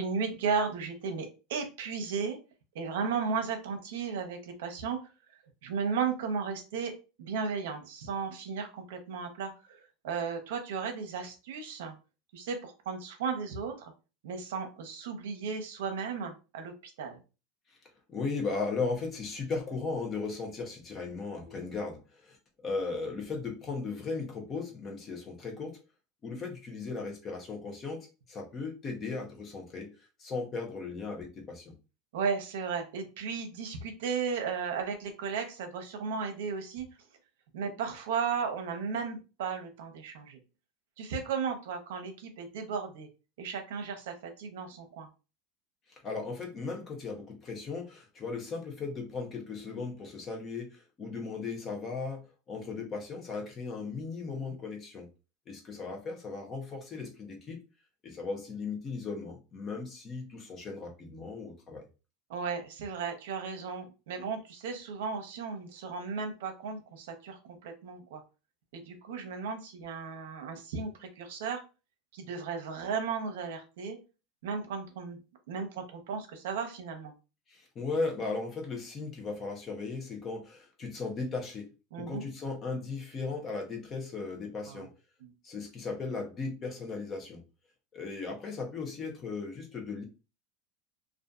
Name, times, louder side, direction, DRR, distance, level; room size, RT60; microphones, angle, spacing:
voice 1, 0.0-2.4 2.7-5.0 5.6-11.9 12.3-13.9 14.2-16.7 17.0-17.2 21.4-21.6 32.1-36.9 37.5-40.4 41.0-43.1 43.4-45.1 62.3-68.2 68.7-71.6 72.1-74.0 74.4-75.2 75.5-77.1 81.9-82.3 84.7-84.8 85.2-85.3, right 5 dB, 85° right, 5 dB, 0.7 m, -35 dB
voice 2, 18.1-25.8 26.2-29.9 30.2-31.7 45.9-55.1 55.5-57.6 58.0-61.8 77.5-81.7 82.0-84.9 85.4-87.4 87.9-90.1, left 4 dB, 25° left, 1 dB, 0.7 m, -37 dB
2.6 x 2.4 x 2.3 m, 0.31 s
supercardioid pair, 165°, 0 cm